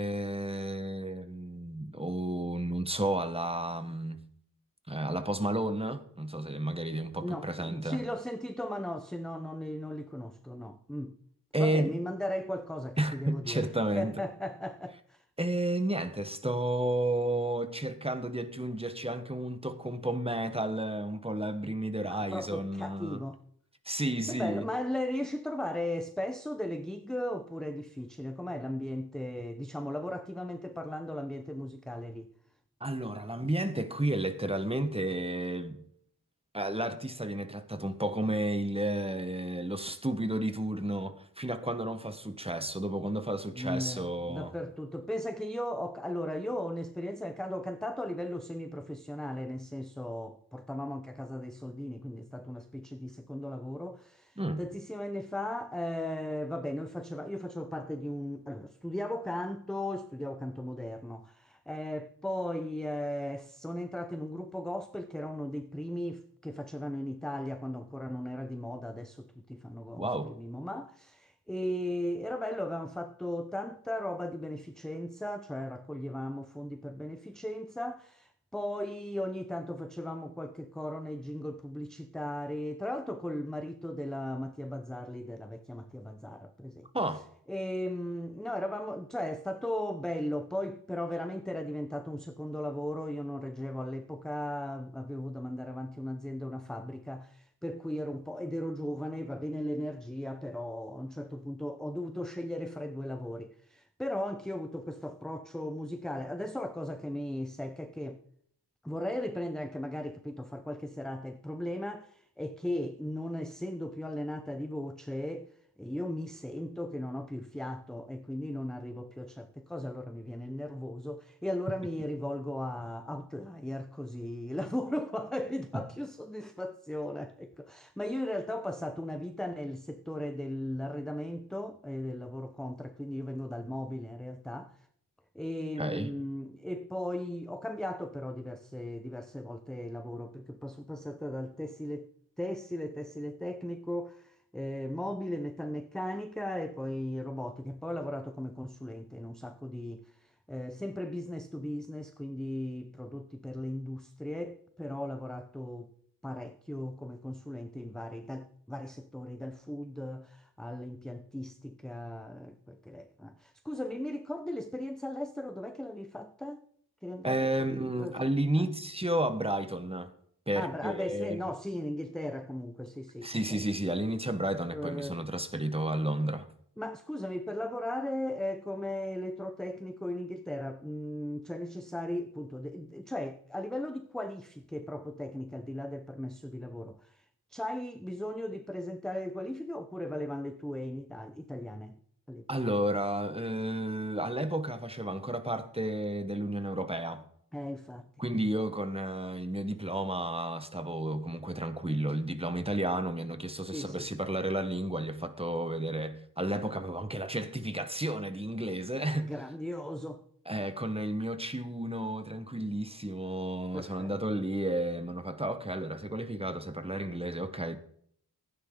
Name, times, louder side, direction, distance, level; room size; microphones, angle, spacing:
voice 1, 0.0-4.2 4.9-8.0 11.5-11.9 13.0-14.1 15.4-23.2 23.8-24.7 32.8-35.8 36.5-44.5 54.4-54.6 70.0-70.3 86.9-87.2 125.7-125.8 135.8-136.1 167.2-170.1 170.5-171.4 173.2-176.5 192.5-197.2 198.2-209.3 210.5-217.8, right 1 dB, 15° right, 1.3 m, -32 dB
voice 2, 7.2-11.2 11.6-15.2 22.1-23.4 24.2-32.3 43.5-108.2 108.8-115.5 115.8-134.7 135.3-142.1 142.4-155.9 156.2-166.6 167.0-167.7 168.0-168.7 170.5-173.7 174.7-175.4 176.8-187.2 187.5-192.0 192.3-192.8 197.5-198.1 198.3-198.6 203.7-204.1 209.2-210.2 213.7-214.5, left 1 dB, ahead, 0.8 m, -37 dB
15.5 x 9.6 x 3.9 m
wide cardioid pair, 55°, 39 cm